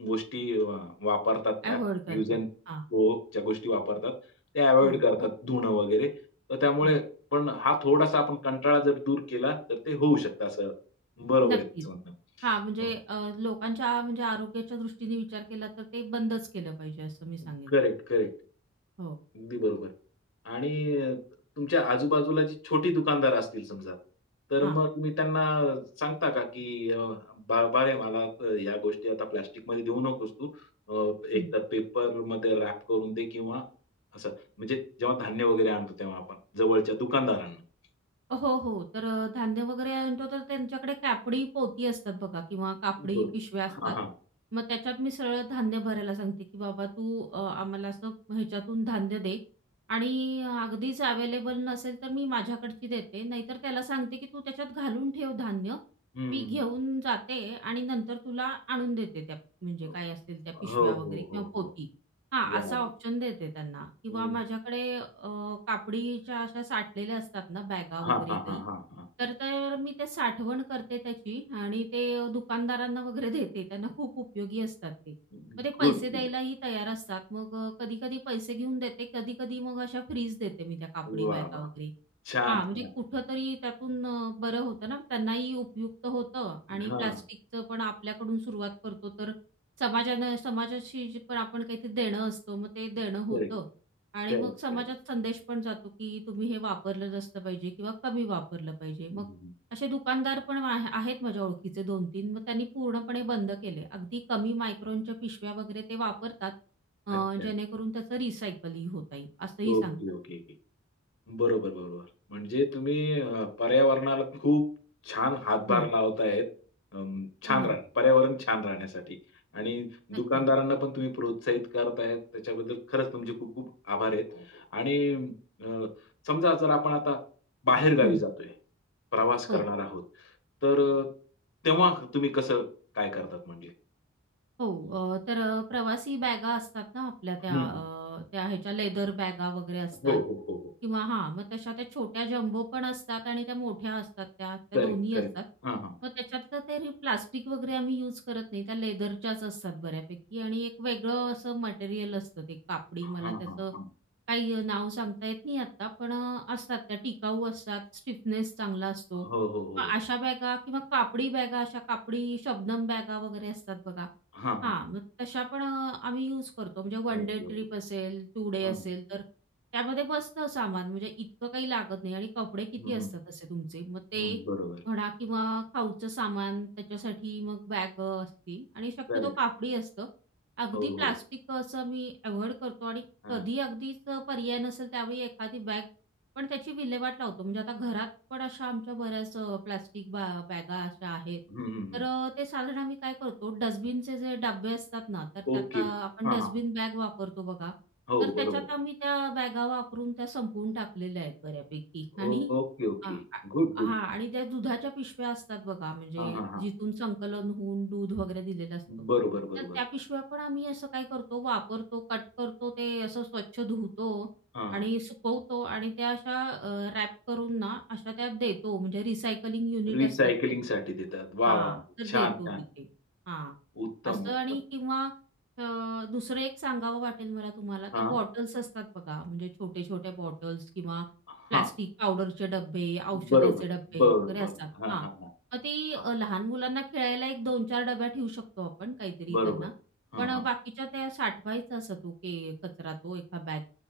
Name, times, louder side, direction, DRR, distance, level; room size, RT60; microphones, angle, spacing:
voice 1, 0.0-1.8 2.1-2.5 2.9-4.1 4.5-6.1 6.5-7.0 7.3-10.7 11.2-12.0 17.4-18.3 19.3-19.9 20.4-21.2 21.6-24.0 24.5-30.5 30.9-33.6 34.1-34.3 34.6-36.2 36.5-37.6 43.1-43.3 43.8-44.1 56.1-56.5 59.8-59.9 60.5-61.7 62.5-62.7 64.1-64.3 68.0-69.0 75.3-76.2 81.1-81.7 82.3-82.9 86.7-87.1 93.3-93.5 94.3-94.5 99.1-99.5 107.1-107.5 109.6-110.4 111.3-112.0 112.3-114.7 115.0-116.5 116.9-119.2 119.5-125.3 125.6-125.9 126.2-127.2 127.6-128.5 129.1-130.0 130.6-131.1 131.6-132.7 132.9-133.7 137.5-137.7 140.0-140.6 144.7-145.3 145.6-145.9 153.2-153.9 159.2-159.8 164.3-164.7 167.1-167.5 168.6-168.8 172.8-173.1 174.1-174.8 179.1-179.3 180.7-181.1 183.2-183.4 191.5-192.0 195.5-195.9 196.2-196.5 198.1-198.6 202.2-203.2 203.5-203.9 206.2-206.6 208.9-209.8 214.5-214.8 219.9-221.8 222.0-222.6 223.8-224.3 227.9-228.2 231.5-231.7 233.2-233.5 233.9-234.5 234.8-235.0 239.3-239.7 240.1-240.4, left 2 dB, 85° left, 7 dB, 1.1 m, -28 dB
voice 2, 1.6-2.4 2.7-2.8 4.8-5.0 6.8-7.0 11.4-11.8 12.4-17.7 19.0-19.2 24.6-24.8 31.3-31.5 38.3-43.9 44.5-49.4 49.9-55.8 56.3-59.4 59.6-61.9 62.3-68.6 69.2-75.1 75.6-81.9 82.5-89.3 89.8-93.6 94.1-99.3 99.7-106.5 107.1-110.0 115.7-115.8 117.5-117.7 120.3-120.4 128.0-128.2 129.5-129.6 134.6-140.2 140.8-145.4 146.0-153.7 154.3-157.8 158.1-159.3 159.8-164.1 164.6-169.2 169.7-174.4 174.9-180.1 180.6-185.9 186.4-191.4 191.9-197.7 198.2-202.5 203.0-203.4 203.8-208.8 209.6-214.3 214.7-220.1 221.4-222.5 222.8-222.9 223.3-223.5 224.0-225.1 225.6-231.1 231.5-235.1 235.5-239.7 240.2-243.6, right 3 dB, 65° right, 4 dB, 0.6 m, -33 dB
6.7 x 4.5 x 4.1 m, 0.39 s
head